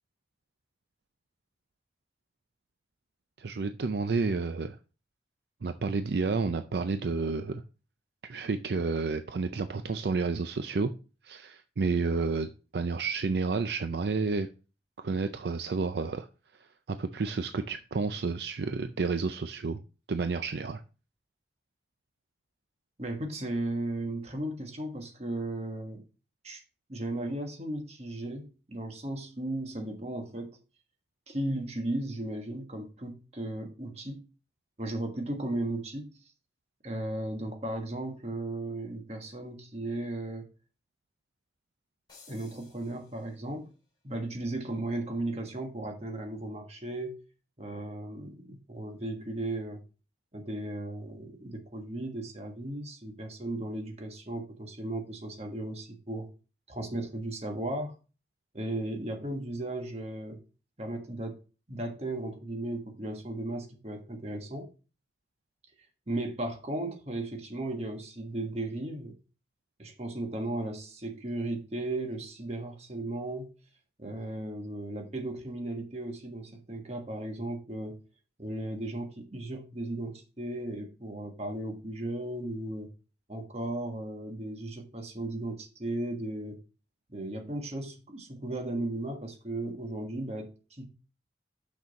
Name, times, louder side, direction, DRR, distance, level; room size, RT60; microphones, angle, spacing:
voice 1, 3.4-4.8 5.6-7.6 8.2-10.9 11.2-14.5 15.0-16.3 16.9-19.8 20.1-20.8, right 4 dB, 65° right, 9 dB, 0.5 m, -30 dB
voice 2, 23.0-26.0 26.4-26.6 26.9-30.5 31.3-34.2 34.8-36.2 36.8-40.5 42.3-43.7 44.0-47.2 47.6-49.8 50.3-56.3 56.7-58.0 58.5-60.4 60.8-61.4 61.7-64.7 66.1-69.1 69.8-73.5 74.0-78.0 78.4-82.9 83.3-86.6 87.1-90.9, right 1 dB, 35° right, 4 dB, 1.4 m, -36 dB
sound 1, 42.1-43.7, left 4 dB, 25° left, 2.7 m, -58 dB
6.2 x 6.1 x 4.0 m, 0.33 s
head